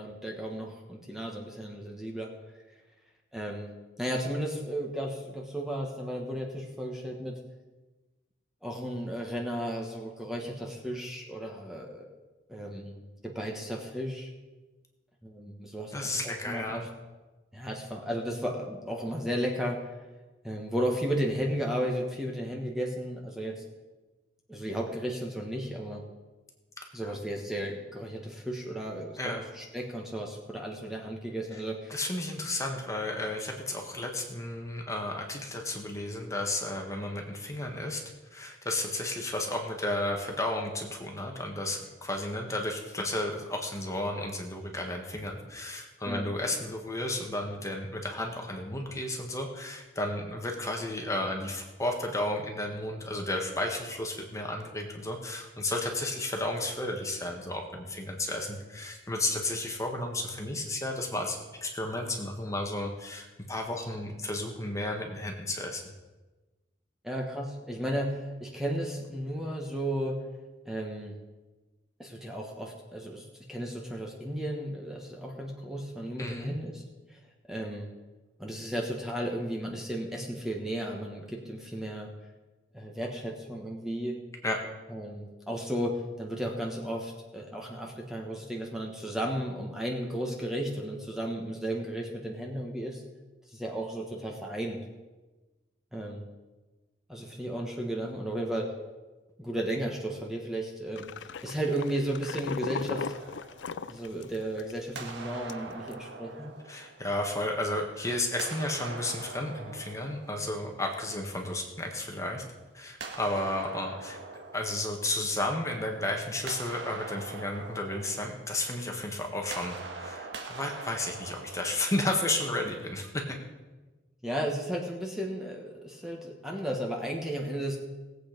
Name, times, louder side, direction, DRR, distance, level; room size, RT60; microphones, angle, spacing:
voice 1, 0.0-2.3 3.3-3.7 4.0-7.4 8.6-12.1 12.5-14.3 15.2-16.9 17.5-19.8 20.4-23.6 24.5-26.0 26.9-31.9 46.1-46.2 67.0-70.2 70.6-71.1 72.0-76.8 77.1-77.2 77.5-77.9 78.4-82.1 82.7-84.2 84.9-93.0 93.5-94.8 95.9-96.3 97.1-98.7 99.4-103.1 103.9-106.5 124.2-127.8, right 1 dB, 5° right, 0 dB, 1.4 m, -34 dB
voice 2, 15.9-16.9 27.0-27.1 29.2-29.4 31.9-38.0 38.3-65.8 76.2-76.5 84.4-84.6 106.7-112.4 112.7-123.4, left 1 dB, 15° left, 2 dB, 1.5 m, -33 dB
sound 1, 101.0-104.8 105.1-105.2 105.5-105.9, left 6 dB, 80° left, 0.4 m, -37 dB
sound 2, 102.9-104.5 104.9-107.7 108.3-111.2 113.0-115.8 116.1-122.8, right 3 dB, 70° right, 1.5 m, -43 dB
18.5 x 8.2 x 5.2 m, 1.2 s
head